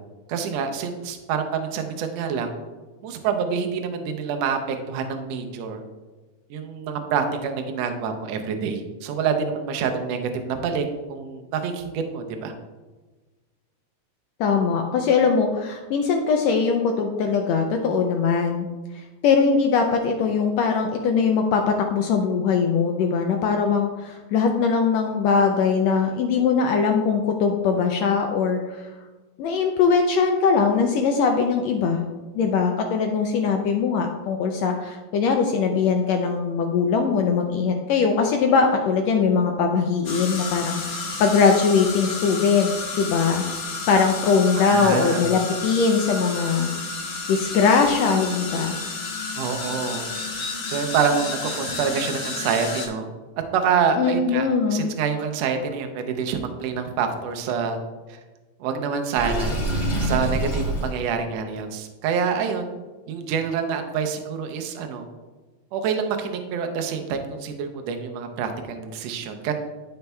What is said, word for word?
Kasi nga since parang paminsan-minsan nga lang, most probably hindi naman din nila maapektuhan ng major yung mga practical na ginagawa mo everyday. So, wala din naman masyadong negative na balik kung pakikinggan mo, 'di ba? Tama, kasi alam mo, minsan kasi yung kutob talaga totoo naman. Pero hindi dapat ito yung parang ito na yung magpapatakbo sa buhay mo, 'di ba? Na para bang lahat na lang ng bagay na hindi mo na alam kung kutob pa ba siya or naiimpluwensyahan ka lang ng sinasabi ng iba, 'di ba? Katulad nung sinabi mo nga tungkol sa kunyari sinabihan ka ng magulang mo na mag-ingat kayo kasi 'di ba katulad yan may mga pamahiin na parang 'pag graduating students, 'di ba? Parang prone daw or Ah, malapitin sa mga disgrasya, hindi ba? oo. So, yung parang nagko-cause talaga siya ng anxiety 'no? At baka ayun nga, since Mm. nga yung anxiety na yun puwede din siya mag-play ng factor sa 'wag naman sana, sa negatibong pangyayari nga na yun. Kaya ayun, yung general na advice siguro is ano, okey lang makinig pero at the same time consider mo din yung mga practical na desisyon ka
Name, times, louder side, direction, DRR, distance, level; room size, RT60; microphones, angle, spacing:
voice 1, 0.3-2.5 3.0-5.8 6.5-10.8 11.1-12.5 44.5-45.3 49.4-50.0 50.7-53.1 53.5-57.8 58.1-58.2 58.6-59.5 60.0-62.7 63.1-65.1 65.7-69.5, right 6 dB, 70° right, 5 dB, 1.7 m, -26 dB
voice 2, 14.4-18.7 19.2-28.9 29.4-32.0 32.3-42.7 43.0-43.4 43.9-46.7 47.3-48.7 54.0-54.8, left 5 dB, 80° left, 3 dB, 1.6 m, -21 dB
sound 1, 40.0-52.9, left 3 dB, 55° left, 1.7 m, -31 dB
Water / Sink (filling or washing), 59.1-60.9, right 1 dB, 20° left, 2.4 m, -25 dB
12.0 x 5.3 x 2.3 m, 1.3 s
omnidirectional pair, 3.5 m